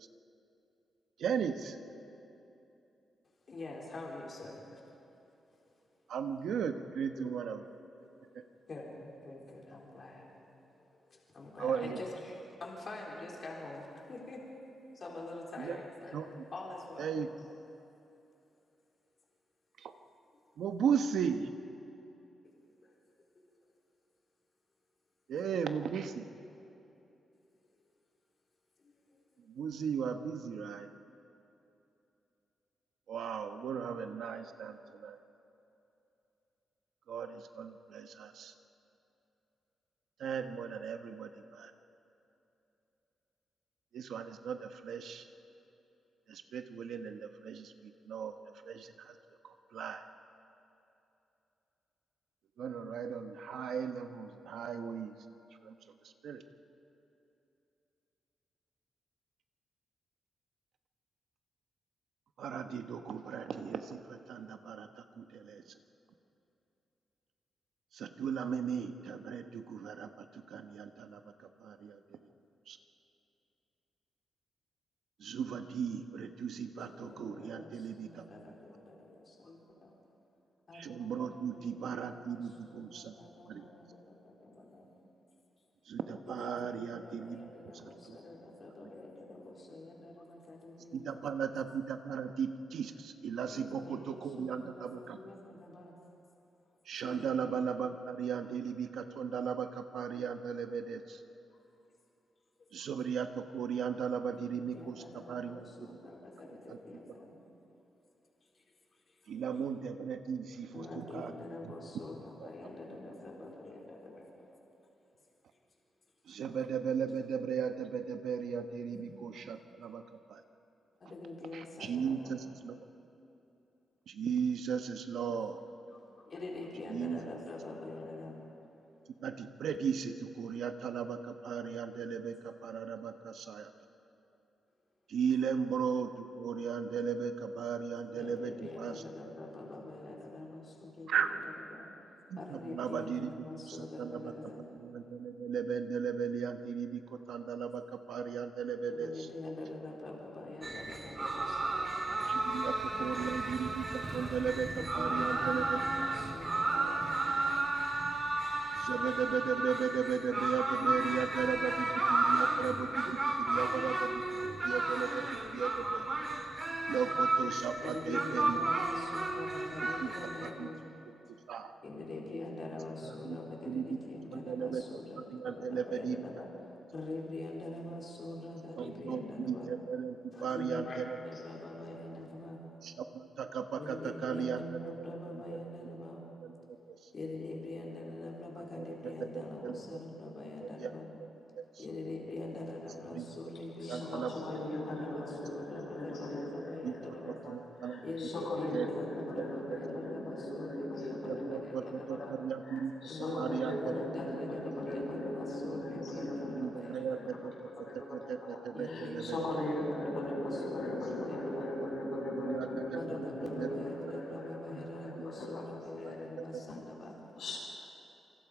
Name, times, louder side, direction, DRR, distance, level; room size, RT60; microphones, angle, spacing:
voice 1, 1.2-1.8 6.1-7.6 11.6-12.0 15.6-15.8 16.1-16.3 17.0-17.6 19.8-19.9 20.6-21.5 25.3-26.2 29.5-30.9 33.1-35.2 37.1-38.5 40.2-41.7 43.9-45.3 46.3-48.3 48.6-49.1 49.4-50.0 52.6-55.1 55.6-55.8 56.0-56.4 62.4-65.6 67.9-71.2 71.6-72.2 72.7-72.8 75.2-78.3 80.7-83.1 83.4-83.7 85.9-88.2 88.8-88.9 90.9-95.2 96.9-101.2 102.7-106.0 106.4-106.8 109.3-111.3 112.4-112.5 116.3-120.0 120.3-120.4 121.5-122.8 124.1-125.6 126.9-127.2 129.2-133.7 135.1-139.0 141.1-141.3 142.3-143.3 143.7-149.1 152.3-155.8 158.7-165.2 165.5-166.1 166.9-168.6 169.8-170.1 170.4-170.7 171.5-171.7 173.0-173.4 173.6-173.9 174.3-174.8 175.2-176.2 178.7-181.2 182.8-184.9 185.3-185.4 186.4-186.9 188.8-190.0 190.4-190.9 191.5-191.8 193.1-193.3 193.9-194.3 196.8-198.0 198.7-198.9 199.4-199.5 201.2-202.9 203.3-204.0 206.5-209.4 212.3-213.0 213.5-213.9 216.0-216.1 216.5-216.6, right 7 dB, 75° right, 7 dB, 1.1 m, -37 dB
voice 2, 3.5-4.8 7.2-7.3 7.6-7.7 8.0-8.2 8.7-10.6 11.0-14.4 14.9-16.2 16.5-17.2 22.8-23.0 28.8-29.0 76.8-79.9 80.7-84.9 86.3-91.4 93.4-95.9 97.0-97.4 102.6-102.9 104.3-107.4 108.5-108.6 109.1-109.4 110.7-114.6 118.9-119.5 121.0-122.2 125.9-128.4 132.0-132.2 138.1-141.9 142.3-144.9 148.9-153.3 154.6-157.6 167.8-170.8 171.8-176.5 176.9-179.7 180.3-182.6 183.7-186.2 187.1-191.1 191.8-197.4 198.0-202.4 203.1-207.3 208.7-211.7 212.8-217.2, left 2 dB, 40° left, -2 dB, 3.9 m, -45 dB
sound 1, 150.6-170.5, right 2 dB, 25° right, 1.8 m, -33 dB
voice 3, 193.8-196.5 197.4-197.5 197.8-201.6 201.9-202.3 202.7-206.9 207.2-207.3 207.9-215.6 217.3-217.6, left 1 dB, 70° left, -3 dB, 7.3 m, -39 dB
27.5 x 25.0 x 5.0 m, 2.9 s
wide cardioid pair, 160°, 0 cm